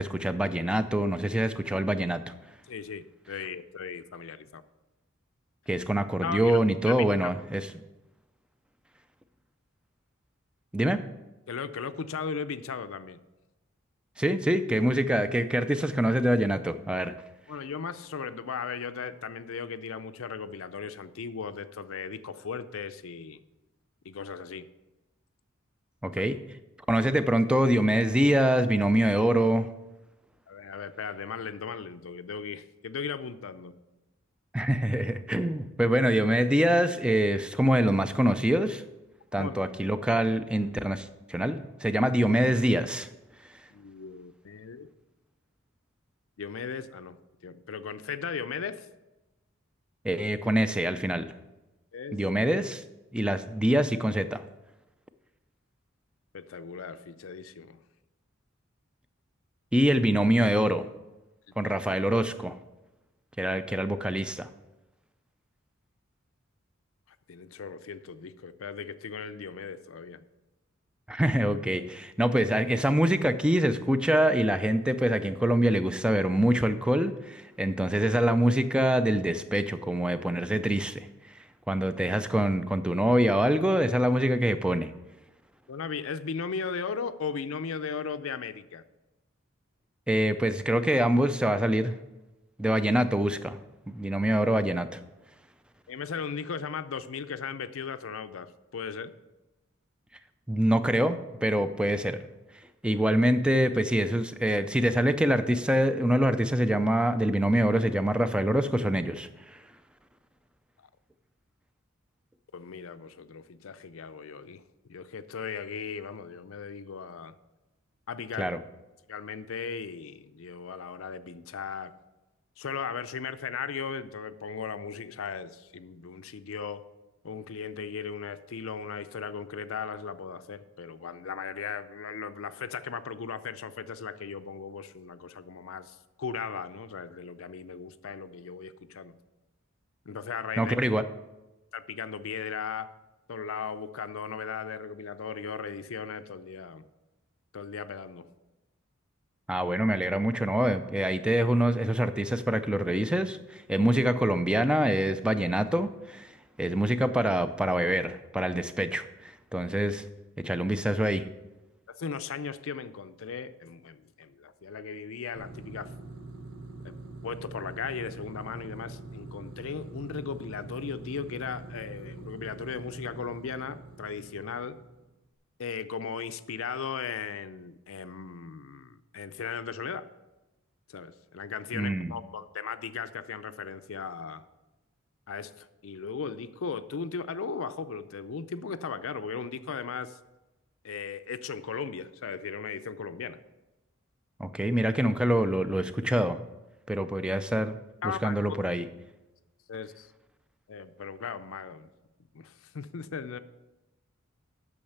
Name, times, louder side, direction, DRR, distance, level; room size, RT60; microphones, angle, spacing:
voice 1, 0.0-2.2 5.7-7.8 10.7-11.0 14.2-17.1 26.0-26.4 26.9-29.7 34.5-38.8 39.3-43.1 50.0-51.3 52.1-52.8 53.1-54.4 59.7-60.8 61.6-62.6 63.4-64.5 71.1-81.1 81.7-84.9 90.1-92.0 92.6-93.6 93.9-95.0 100.5-102.2 102.8-109.6 118.4-118.6 140.6-141.0 149.5-156.3 156.6-160.0 160.4-161.2 181.7-182.1 194.4-196.4 196.9-197.8 198.0-198.9, right 1 dB, 5° right, 11 dB, 0.4 m, -25 dB
voice 2, 2.7-4.6 6.2-6.6 6.9-7.0 11.5-13.2 17.5-23.4 24.0-24.7 26.1-26.2 30.5-33.7 39.4-39.5 43.7-44.9 46.4-47.2 47.4-48.9 51.9-52.2 56.3-57.8 61.5-61.7 67.3-70.2 85.7-88.8 95.9-99.1 112.5-114.6 114.9-117.3 118.1-118.5 119.1-121.9 122.6-126.8 127.2-139.2 140.1-140.8 141.7-142.9 143.3-146.8 147.5-148.3 161.9-165.9 166.8-166.9 167.2-174.8 175.6-180.1 180.9-184.4 185.3-190.2 190.8-193.4 198.0-198.3 199.7-200.1 200.7-201.9 202.3-203.4, left 6 dB, 75° left, 13 dB, 0.5 m, -37 dB
sound 1, 165.3-175.1, right 2 dB, 80° right, 1.1 m, -44 dB
8.8 x 6.4 x 6.5 m, 1.0 s
head